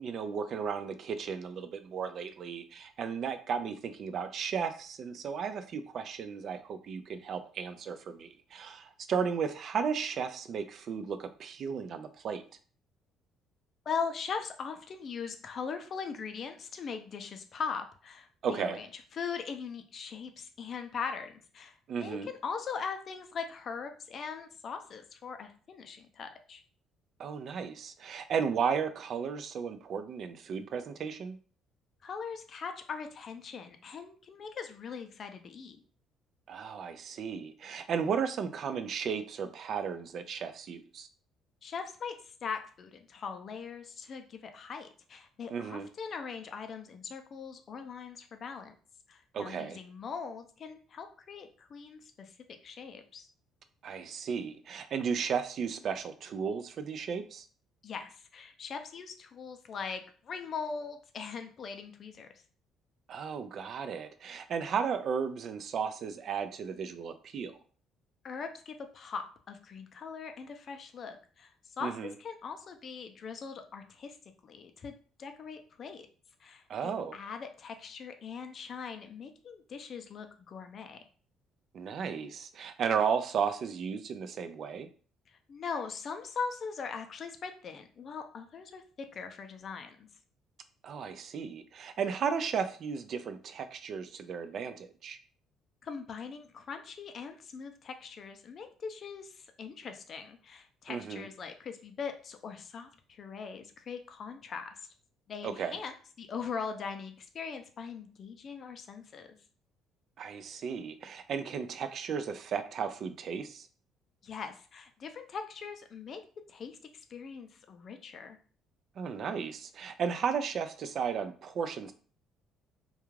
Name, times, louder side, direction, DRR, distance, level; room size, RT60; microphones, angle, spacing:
voice 1, 0.0-12.4 18.4-18.8 21.9-22.3 27.2-31.4 36.5-41.1 45.5-45.9 49.3-49.8 53.8-57.5 63.1-67.5 71.8-72.1 76.7-77.2 81.7-84.9 90.8-95.2 100.9-101.3 105.4-105.8 110.2-113.7 119.0-121.9, right 6 dB, 55° right, 9 dB, 0.3 m, -34 dB
voice 2, 13.9-18.9 19.1-26.6 32.0-35.8 41.6-48.7 49.1-52.3 52.6-53.3 57.8-62.3 68.2-74.2 74.4-74.9 75.2-76.1 76.4-81.0 85.5-90.1 95.8-104.9 105.3-109.3 114.2-116.2 116.5-118.4, left 5 dB, 45° left, 6 dB, 0.4 m, -40 dB
2.3 x 2.3 x 3.0 m, 0.41 s
cardioid pair, 105°, 0 cm